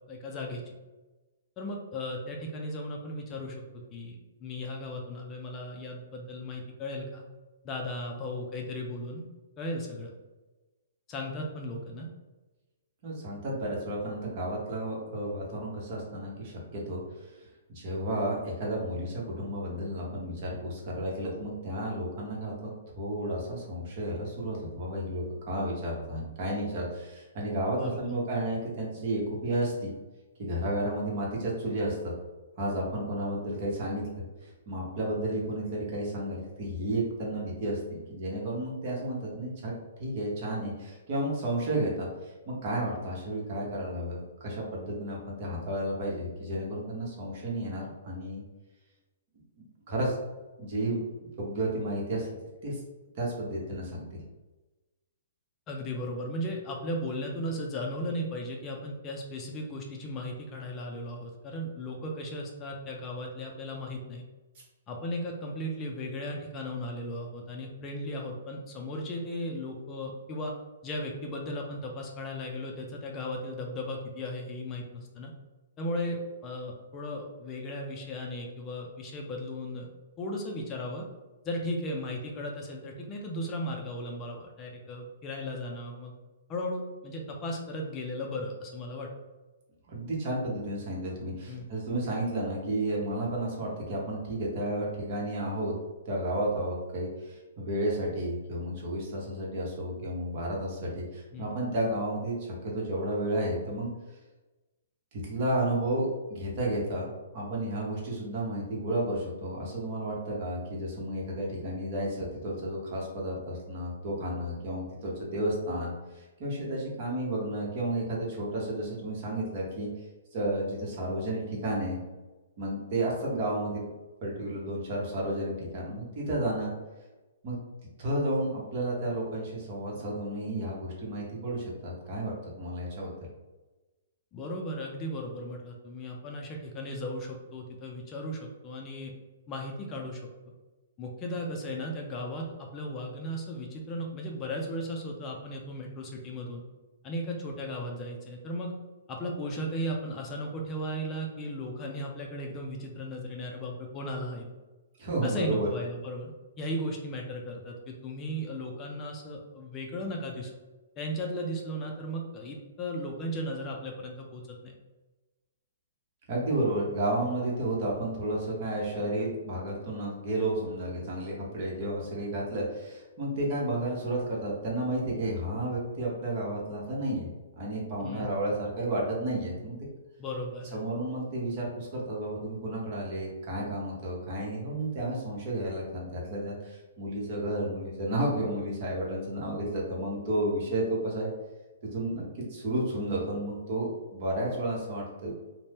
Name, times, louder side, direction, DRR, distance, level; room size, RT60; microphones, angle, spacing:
voice 1, 0.1-0.8 1.6-7.2 7.6-9.2 9.6-10.1 11.1-12.1 27.7-28.1 55.7-64.2 64.9-70.5 70.8-75.3 75.8-79.9 80.2-81.1 81.4-86.1 86.5-89.1 91.5-91.7 101.3-101.5 134.3-139.1 139.5-140.2 141.0-146.6 147.0-148.7 149.1-154.5 155.2-156.3 156.6-160.5 161.0-164.8 178.0-178.4 180.2-180.8, equal, 25° left, 1 dB, 0.4 m, -36 dB
voice 2, 13.0-17.4 17.7-22.7 23.0-29.9 30.4-32.1 32.6-34.0 34.4-48.4 49.9-50.2 50.6-52.8 53.1-54.2 89.9-95.7 96.0-103.9 105.1-119.9 120.3-122.0 122.6-123.8 124.2-126.7 127.4-127.6 128.0-133.1 155.0-155.7 166.3-177.3 177.5-179.8 180.7-191.3 191.9-195.3, right 1 dB, 45° right, -3 dB, 1.0 m, -32 dB
2.6 x 2.1 x 3.4 m, 1.2 s
hypercardioid pair, 140°, 0 cm